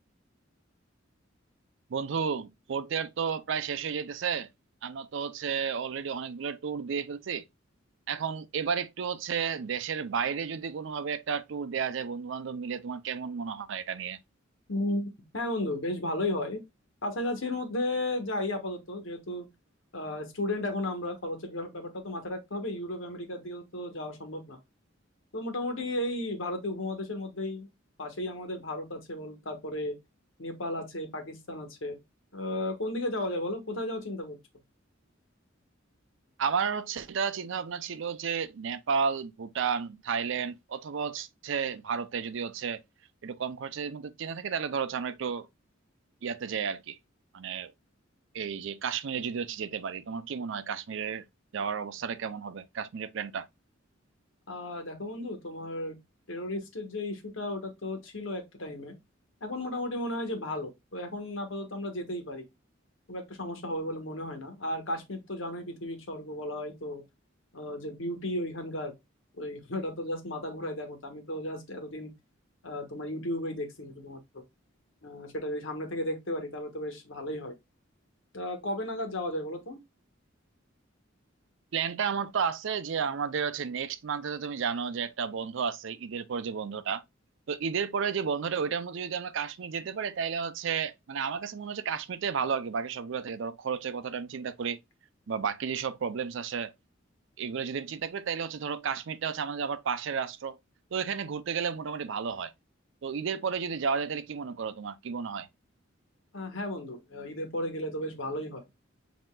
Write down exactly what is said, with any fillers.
বন্ধু, fourth year তো প্রায় শেষ হয়ে যেতেছে। আমরা তো হচ্ছে অলরেডি অনেকগুলো ট্যুর দিয়ে ফেলছি। এখন এবার একটু হচ্ছে দেশের বাইরে যদি কোনোভাবে একটা ট্যুর দেওয়া যায় বন্ধু বান্ধব মিলে, তোমার কেমন মনে হয় এটা নিয়ে? উম, হ্যাঁ বন্ধু, বেশ ভালোই হয়। কাছাকাছির মধ্যে যাই আপাতত, যেহেতু স্টুডেন্ট এখন আমরা, খরচের ব্যাপার- ব্যাপারটা তো মাথায় রাখতে হবে। ইউরোপ আমেরিকার দিকেও তো যাওয়া সম্ভব না। তো মোটামুটি এই ভারতীয় উপমহাদেশের মধ্যেই, পাশেই আমাদের ভারত আছে বল, তারপরে নেপাল আছে, পাকিস্তান আছে। আহ, কোন দিকে যাওয়া যায় বলো, কোথায় যাওয়ার চিন্তা করছো? আমার হচ্ছে এটা চিন্তা ভাবনা ছিল যে নেপাল, ভুটান, থাইল্যান্ড অথবা হচ্ছে ভারতে যদি হচ্ছে একটু কম খরচের মধ্যে চিন্তা থাকে, তাহলে ধরো হচ্ছে আমরা একটু ইয়াতে যাই আর কি। মানে এই যে কাশ্মীরে যদি হচ্ছে যেতে পারি, তোমার কি মনে হয় কাশ্মীরের যাওয়ার অবস্থাটা কেমন হবে, কাশ্মীরের প্ল্যানটা? আহ দেখো বন্ধু, তোমার টেরোরিস্টের যে ইস্যুটা, ওটা তো ছিল একটা টাইমে। এখন মোটামুটি মনে হয় যে ভালো, তো এখন আপাতত আমরা যেতেই পারি। খুব একটা সমস্যা হবে বলে মনে হয় না। আর কাশ্মীর তো জানোই, পৃথিবীর স্বর্গ বলা হয় তো। আহ, যে বিউটি ওইখানকার, ওই ওটা তো জাস্ট মাথা ঘুরায় দেখো তো। আমি তো জাস্ট এতদিন আহ, তোমার ইউটিউবেই দেখছি শুধুমাত্র। আহ, সেটা যদি সামনে থেকে দেখতে পারি তাহলে তো বেশ ভালোই হয়। তা কবে নাগাদ যাওয়া যায় বলো তো? প্ল্যানটা আমার তো আছে যে আমাদের হচ্ছে নেক্সট মান্থে, তো তুমি জানো যে একটা বন্ধ আছে ঈদের পরে যে বন্ধটা। তো ঈদের পরে যে বন্ধটা, ওইটার মধ্যে যদি আমরা কাশ্মীর যেতে পারি তাহলে হচ্ছে মানে আমার কাছে মনে হচ্ছে কাশ্মীরটাই ভালো আগে বাকি সবগুলো থেকে। ধরো খরচের কথাটা আমি চিন্তা করি বা বাকি যেসব প্রবলেমস আসে এগুলো যদি আমি চিন্তা করি, তাহলে হচ্ছে ধরো কাশ্মীরটা হচ্ছে আমাদের আবার পাশের রাষ্ট্র। তো এখানে ঘুরতে গেলে মোটামুটি ভালো হয়। তো ঈদের পরে যদি যাওয়া যায় তাহলে কি মনে করো, তোমার কি মনে হয়? আহ, হ্যাঁ বন্ধু, আহ, ঈদের পরে গেলে তো বেশ ভালোই হয়।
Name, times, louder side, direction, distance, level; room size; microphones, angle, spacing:
voice 1, 1.9-4.5 4.8-7.4 8.1-14.2 36.4-42.8 43.2-45.5 46.2-47.0 47.3-47.7 48.3-51.2 51.5-53.5 81.7-87.0 87.5-94.8 95.3-96.7 97.4-100.6 100.9-102.5 103.0-105.5, right 6 dB, 65° right, 0.5 m, -32 dB
voice 2, 14.7-16.6 17.0-19.5 19.9-24.6 25.3-27.7 28.0-29.9 30.4-32.0 32.3-34.4 54.5-56.0 56.3-59.0 59.4-62.4 63.1-67.0 67.5-68.9 69.4-72.1 72.6-74.4 75.0-77.5 78.3-79.8 106.3-108.7, left 1 dB, 75° left, 1.3 m, -34 dB
7.5 x 2.8 x 2.3 m
head